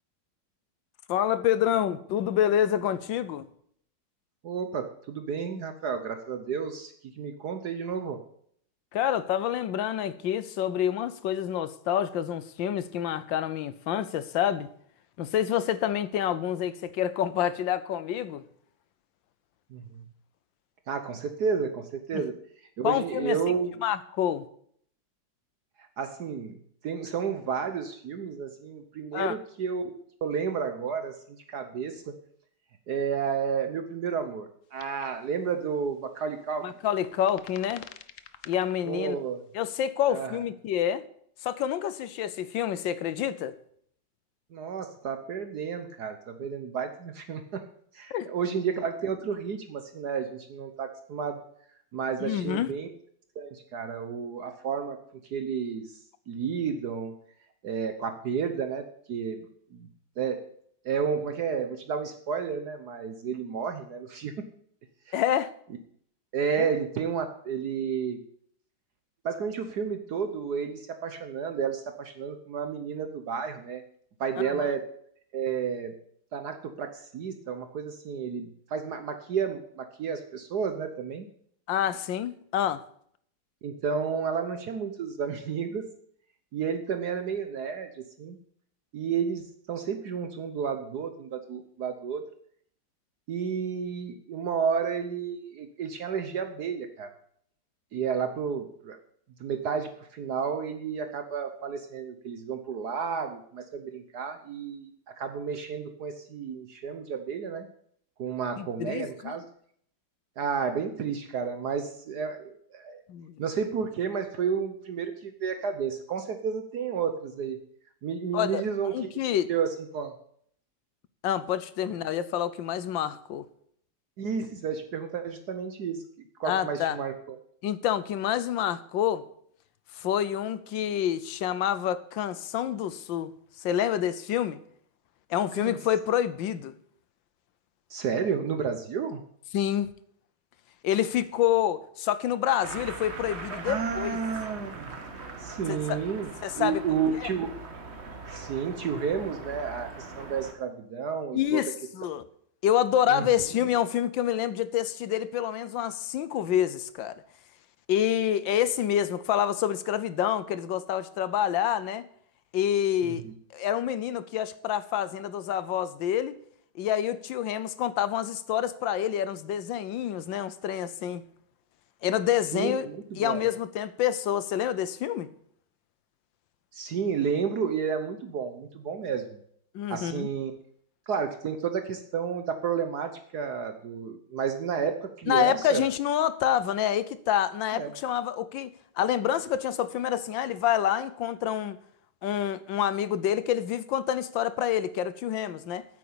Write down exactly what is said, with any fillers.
Fala, Pedrão, tudo beleza contigo? Opa, tudo bem, Rafael? Graças a Deus. O que que me conta aí de novo? Cara, eu tava lembrando aqui sobre umas coisas nostálgicas, uns filmes que marcaram minha infância, sabe? Não sei se você também tem alguns aí que você queira compartilhar comigo. Uhum. Ah, com certeza, com certeza. Eu, Qual um hoje, filme assim que te eu marcou? assim, tem, são vários filmes, assim, o primeiro Ah, que eu, que eu lembro agora, assim, de cabeça, é Meu Primeiro Amor. Ah, lembra do Macaulay Culkin? Macaulay Culkin, né? E a menina. Pô, Eu sei qual filme ah, que é, só que eu nunca assisti esse filme, você acredita? nossa, tá perdendo, cara, tá perdendo baita de filme. Hoje em dia, claro que tem outro ritmo, assim, né? A gente não tá acostumado, mas achei Uhum. bem interessante, cara, o, a forma com que eles lidam é, com a perda, né? Porque é, é um, como é que é? Vou te dar um spoiler, né? Mas ele morre, né, no filme. É? É, ele tem uma, ele basicamente o filme todo ele se apaixonando, ela se apaixonando por uma menina do bairro, né? O pai dela Aham. é, é tanactopraxista, uma coisa assim, ele faz ma- maquia, maquia as pessoas, né, também. Ah, sim. Ah, Então ela não tinha muitos amigos e ele também era meio nerd, assim. E eles estão sempre juntos, um do lado do outro, um do lado do lado do outro. E uma hora ele, ele tinha alergia à abelha, cara. E é lá pro, do metade pro final ele acaba falecendo, que eles vão pro lago, começam a brincar e acabam mexendo com esse enxame de abelha, né? Com uma que colmeia, no triste. caso. Ah, é bem triste, cara, mas é, não sei porquê, mas foi o primeiro que veio à cabeça. Com certeza tem outros aí. Me, me Olha, diz um um que deu que. assim, bom. Ah, pode terminar. Eu ia falar o que mais marcou. Isso, eu ia te perguntar justamente isso. Qual que Ah, mais te tá. marcou? Então, o que mais marcou foi um que chamava Canção do Sul. Você lembra desse filme? É um filme que foi Cans- proibido. Sério? No Brasil? Sim. Ele ficou. Só que no Brasil ele foi proibido depois. Ah, Você sa- sim. você sabe por O, o quê? tio, sim, tio Remus, né? A questão da escravidão e toda a questão. Isso! Eu adorava esse Uhum. filme. É um filme que eu me lembro de ter assistido ele pelo menos umas cinco vezes, cara. E é esse mesmo que falava sobre escravidão, que eles gostavam de trabalhar, né? E Uhum. era um menino que ia, acho que para a fazenda dos avós dele, e aí o tio Remus contava umas histórias para ele, eram uns desenhinhos, né? Uns trem assim. Era Sim, desenho muito e ao bom. mesmo tempo pessoa. Você lembra desse filme? Sim, lembro e é muito bom, muito bom mesmo. Uhum. Assim, claro que tem toda a questão da problemática do, mas na época Na época a criança, gente não notava, né? Aí que tá. Na época é, chamava. O que. A lembrança que eu tinha sobre o filme era assim: ah, ele vai lá, encontra um, um, um amigo dele que ele vive contando história pra ele, que era o tio Remus, né?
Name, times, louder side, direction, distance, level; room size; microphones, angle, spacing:
voice 1, 1.1-3.5 8.9-14.7 15.2-18.4 22.1-22.2 22.8-23.5 23.8-24.5 29.1-29.4 36.6-37.8 38.5-39.2 39.5-41.0 41.4-43.6 48.1-48.3 52.2-52.7 65.1-65.5 66.6-66.7 74.4-74.7 81.7-82.8 108.6-109.4 113.1-113.4 118.3-118.6 118.9-119.5 121.2-123.4 126.4-127.0 127.6-129.2 130.0-133.3 133.6-134.6 135.3-136.7 139.5-139.9 140.8-144.2 145.7-146.0 146.4-146.8 147.2-147.3 151.3-152.2 152.6-157.1 157.9-162.1 162.5-163.2 163.5-166.3 166.7-171.3 172.0-172.9 173.2-175.3 179.7-180.3 185.3-191.8 192.2-195.8, left 10 dB, 85° left, 1.5 m, -27 dB
voice 2, 4.4-8.2 19.7-19.8 20.9-22.3 22.8-23.7 26.0-26.6 26.8-29.9 30.2-32.1 32.9-36.7 38.9-39.4 40.1-40.3 44.5-47.6 47.9-51.4 51.9-52.9 53.4-55.0 55.3-55.9 56.3-57.1 57.6-59.5 59.7-59.9 60.2-60.4 60.8-64.4 65.1-65.2 66.3-68.2 69.2-73.8 74.2-74.9 75.3-75.9 76.3-81.3 83.6-85.9 86.5-88.4 88.9-92.3 93.3-97.1 97.9-99.0 99.4-104.9 105.2-107.7 108.2-109.4 110.4-113.0 113.4-117.6 118.0-119.1 119.5-120.1 124.2-126.0 126.4-127.4 135.6-135.8 137.9-139.2 143.6-144.9 145.4-146.3 146.6-147.5 148.3-151.6 153.1-153.3 163.0-163.3 172.5-173.5 176.7-179.3 179.9-180.5 181.1-185.8 187.7-187.9, right 6 dB, 65° right, 1.4 m, -31 dB
sound 1, 34.8-35.1 35.4-35.5 36.5-39.0 39.6-39.7, left 9 dB, 60° left, 0.9 m, -47 dB
sound 2, 142.6-150.5, right 4 dB, 40° right, 1.6 m, -41 dB
9.3 x 8.7 x 8.6 m
omnidirectional pair, 2.0 m